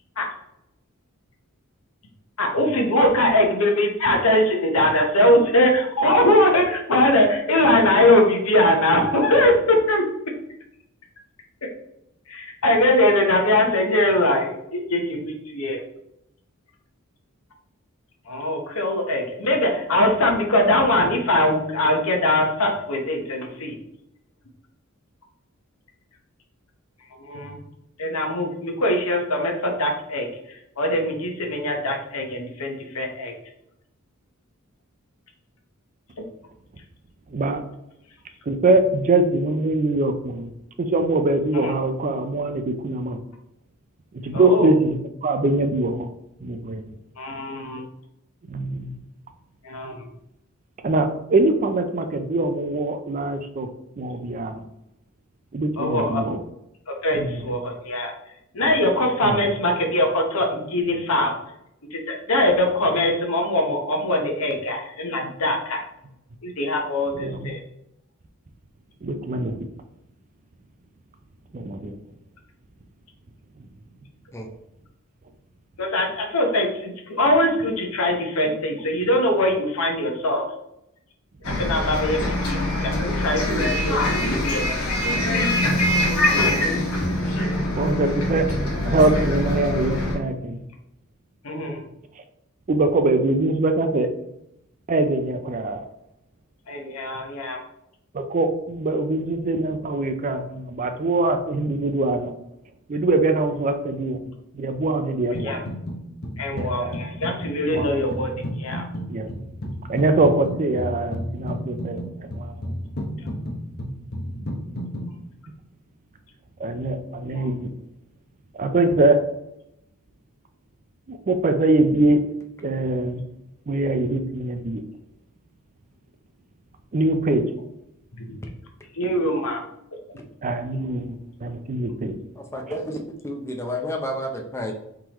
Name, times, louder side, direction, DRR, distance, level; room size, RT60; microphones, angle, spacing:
voice 1, 2.4-10.0 12.3-15.8 18.3-23.7 27.3-27.6 28.0-30.3 30.8-33.3 41.6-41.7 44.3-44.7 47.2-47.8 49.6-50.0 55.8-56.2 57.0-58.1 58.5-61.3 61.9-65.8 66.4-67.6 75.8-80.4 81.6-82.2 82.5-82.6 82.8-84.6 85.0-85.1 91.4-91.8 96.7-97.6 105.4-105.6 106.4-108.3 108.6-108.8 128.3-128.4 129.0-129.6, left 1 dB, 75° left, 3 dB, 1.0 m, -21 dB
voice 2, 37.3-37.6 38.5-40.5 40.8-43.2 44.2-46.1 46.4-46.8 48.5-49.0 50.8-53.7 54.0-54.6 55.5-56.4 57.1-57.6 59.2-59.5 67.1-67.5 69.0-69.6 71.5-72.0 81.5-81.7 87.7-88.5 88.9-90.6 92.7-94.1 94.9-95.8 98.1-102.3 102.9-104.2 104.5-105.6 106.5-107.0 107.6-108.3 109.1-109.3 109.9-112.5 116.6-117.7 118.5-119.2 121.1-122.2 122.6-123.2 123.7-124.8 126.9-127.4 130.4-131.1 131.4-132.2, right 2 dB, 35° right, 7 dB, 0.4 m, -23 dB
Bus, 81.4-90.2, left 1 dB, 90° left, 1.4 m, -23 dB
sound 1, 105.3-106.0 106.2-115.1, equal, 45° left, 0.8 m, -32 dB
voice 3, 132.4-133.0 133.2-134.7, equal, 10° left, 2 dB, 0.5 m, -30 dB
4.6 x 3.7 x 3.0 m, 0.79 s
head